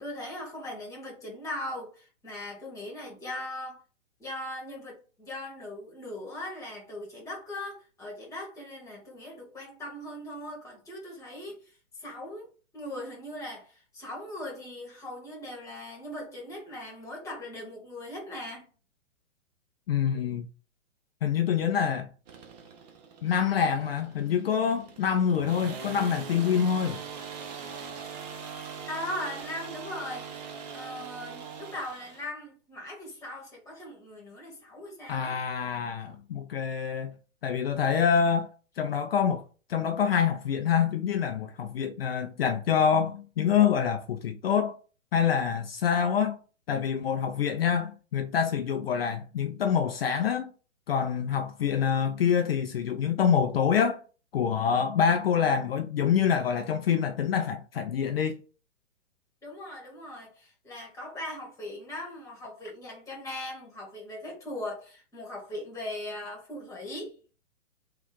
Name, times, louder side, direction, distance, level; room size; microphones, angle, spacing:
voice 1, 0.0-3.8 4.2-18.6 28.9-30.3 30.7-35.3 59.4-67.1, left 1 dB, 10° left, 1.3 m, -39 dB
voice 2, 19.9-20.5 21.2-22.1 23.2-27.0 35.1-37.1 37.4-38.5 38.8-39.4 39.7-44.8 45.1-46.4 46.7-50.5 50.9-54.0 54.3-58.4, left 7 dB, 50° left, 0.5 m, -26 dB
sound 1, 22.3-32.3, right 6 dB, 30° right, 0.7 m, -42 dB
3.7 x 2.4 x 3.7 m
figure-of-eight pair, 125°, 39 cm